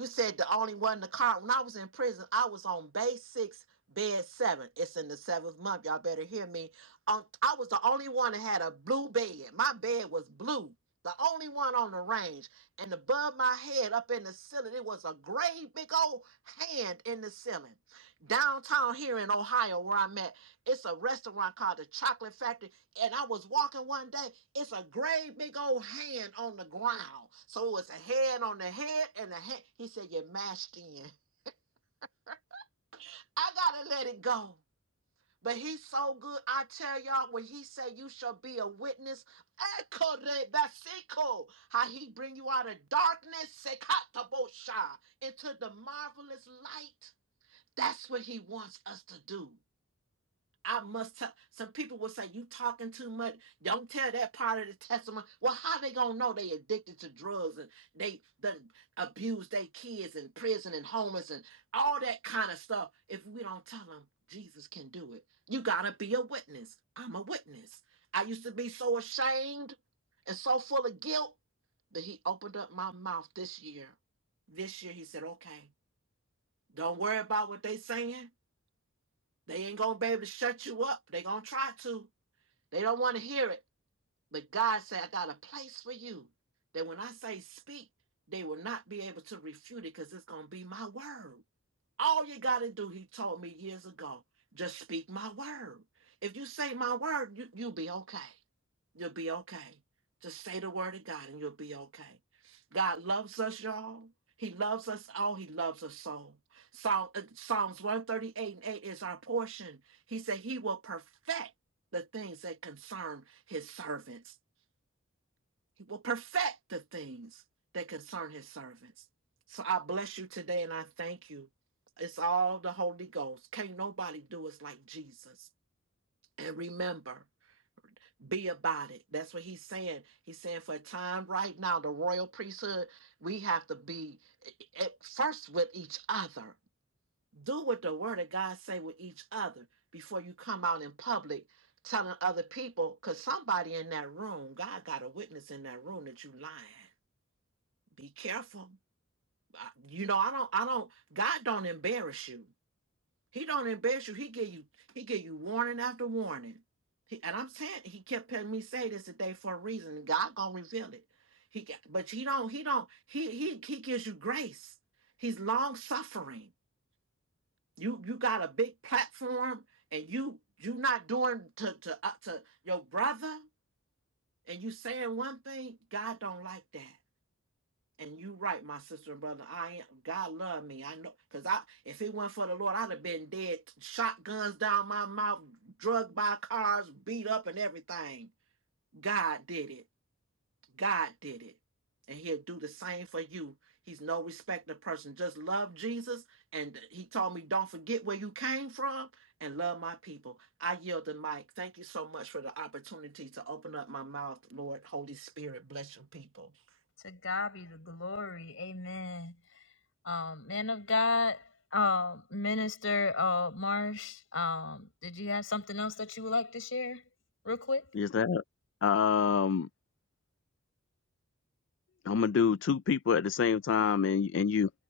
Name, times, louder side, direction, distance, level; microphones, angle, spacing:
voice 1, 0.0-3.6 3.9-10.7 11.0-31.1 32.3-32.6 32.9-34.5 35.4-47.1 47.8-49.6 50.6-65.2 65.5-66.7 67.0-67.7 68.1-69.7 70.3-71.3 71.9-73.9 74.5-75.7 76.7-78.3 79.5-82.1 82.7-83.6 84.3-86.3 86.7-87.8 88.3-91.4 92.0-94.2 94.5-95.8 96.2-98.3 98.9-99.8 100.2-102.2 102.5-104.1 104.4-109.8 110.1-111.5 111.9-114.3 115.9-117.4 117.7-118.9 119.5-121.5 122.0-125.5 126.4-127.2 128.2-136.5 137.3-139.7 139.9-141.4 141.8-146.9 148.0-148.8 149.5-152.5 153.3-154.7 154.9-156.6 157.1-161.0 161.5-164.7 165.2-166.5 167.8-169.6 169.9-173.5 174.5-177.0 178.0-188.3 188.9-189.8 190.7-191.5 192.1-193.5 193.9-196.2 196.5-199.1 199.4-206.5, right 4 dB, 80° right, 1.2 m, -35 dB
voice 2, 207.0-209.4 210.0-211.4 211.7-217.0 217.4-217.9, left 3 dB, 80° left, 5.6 m, -32 dB
voice 3, 217.9-218.4 218.8-219.7 222.1-224.7, left 6 dB, 65° left, 0.4 m, -27 dB
head